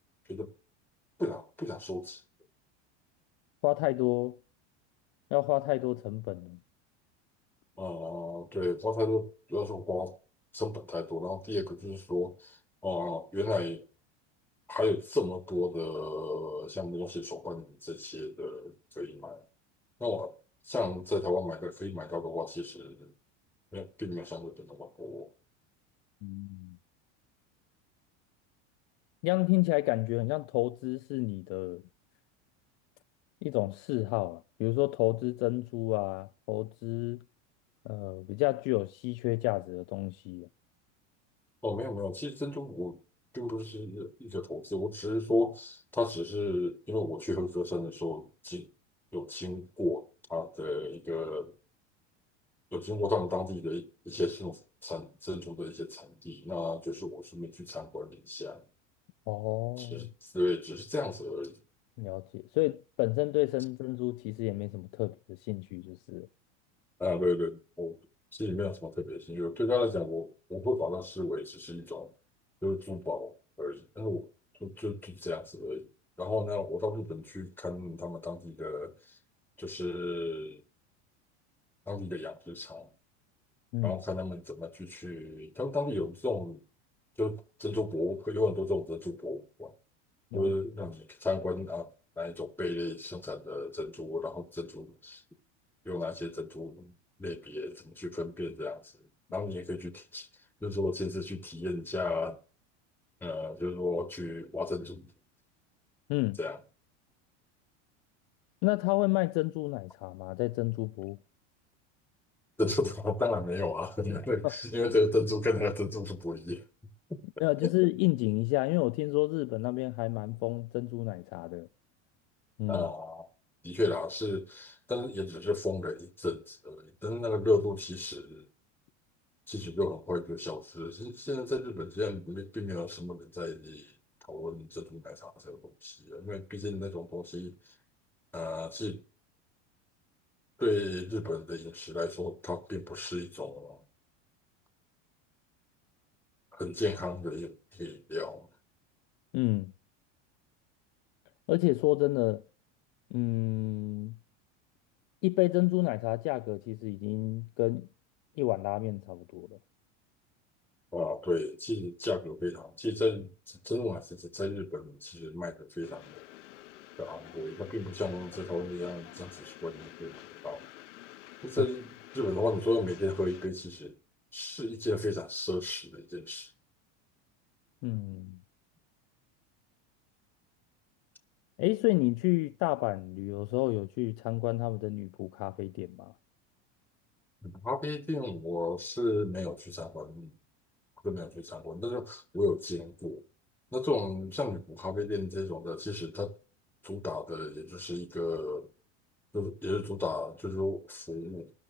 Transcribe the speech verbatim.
一个不可不可收拾。花太多，要花太多成本了。呃，对，花太多，主要是花成本太多，然后第二个就是说，哦、原来还有这么多的像模型手办这些的可以买。那我像在台湾买的可以买到的话，其实没有，并没有像日本那么多。嗯，这样听起来感觉很像投资是你的一种嗜好啊，比如说投资珍珠啊，投资呃比较具有稀缺价值的东西啊。哦，没有没有，其实珍珠我并不是一个投资，我只是说它只是因为我去合歌山的时候经有经过它的一个有经过他们当地的一一些这种产珍珠的一些产地，那就是我顺便去参观了一下，只哦，是对，只是这样子而已。了解，所以本身对生珍珠其实也没什么特别的兴趣，就是了。啊，对对，我其实没有什么特别的兴趣，对他来讲，我我会把它视为只是一种就是珠宝而已，但是我就就就这样子而已。然后呢，我到日本去看他们当地的，就是当地的养殖场，然后嗯看他们怎么去去，他们当地有这种就珍珠博物会有很多这种珍珠博物馆，就嗯，是让你参观啊哪一种贝类生产的珍珠，然后珍珠有哪些珍珠类别，怎么去分辨这样子，然后你也可以去体，就是说亲自去体验一下，呃，就是说去挖珍珠嗯，这样。那他会卖珍珠奶茶吗？在珍珠博物珍珠当然没有啊，因为因为这个珍珠跟那个珍珠是不一样。没有，就是应景一下，因为我听说日本那边还蛮疯珍珠奶茶的。啊，嗯，的确啦，是，但是也只是封了一阵子而已。但是那个热度其实其实就很快就消失了。现现在在日本，现在没并没有什么人在讨论珍珠奶茶这个东西了，因为毕竟那种东西，呃，是对日本的饮食来说，它并不是一种很健康的饮饮料。嗯，而且说真的，嗯，一杯珍珠奶茶价格其实已经跟一碗拉面差不多了。啊，对，其实价格非常，其实在珍珠奶茶在在日本其实卖的非常的。的昂贵，它并不像在台湾一样这样子习惯可以买得到。在日本的话，你说每天喝一杯，其实是一件非常奢侈的一件事。嗯，诶，所以你去大阪旅游的时候有去参观他们的女仆咖啡店吗？咖啡店我是没有去参观，我是没有去参观，但是我有经过。那这种像女仆咖啡店这种的，其实它主打的也就是一个，就是也是主打就是说服务。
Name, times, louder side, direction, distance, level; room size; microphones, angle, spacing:
voice 1, 1.2-2.2 7.8-10.1 10.5-13.8 14.7-19.4 20.0-20.3 20.6-23.1 23.7-25.3 41.6-43.0 43.3-48.7 49.1-51.5 52.7-58.6 59.8-61.6 67.0-68.0 68.3-72.1 72.6-74.3 74.6-75.9 76.2-79.2 79.6-80.6 81.9-82.9 83.8-86.6 87.2-89.7 90.3-91.9 92.2-95.2 95.8-96.9 97.2-98.9 99.3-100.3 100.6-102.4 103.2-105.1 106.4-106.6 112.6-116.6 117.1-117.2 117.6-117.7 122.7-123.3 123.6-128.5 129.5-133.9 134.3-137.5 138.3-139.0 140.6-143.8 146.5-148.5 160.9-166.1 167.0-170.6 171.4-173.9 174.3-176.5 187.4-190.3 191.0-193.2 193.7-196.3 196.8-198.7 199.3-201.5, left 2 dB, 5° left, 1.5 m, -34 dB
voice 2, 3.6-4.4 5.3-6.6 26.2-26.8 29.2-31.8 33.4-37.2 37.9-40.5 59.3-60.1 62.0-66.3 83.7-84.0 90.3-90.5 106.1-106.4 108.6-111.2 114.4-114.5 117.4-121.7 122.6-122.9 149.3-149.7 151.5-152.4 153.1-154.2 155.2-157.9 158.4-159.6 177.8-178.4 181.6-186.1, left 25 dB, 50° left, 0.4 m, -30 dB
Train, 165.8-173.5, left 16 dB, 90° left, 1.0 m, -50 dB
19.5 x 11.0 x 2.6 m
supercardioid pair, 120°, 35 cm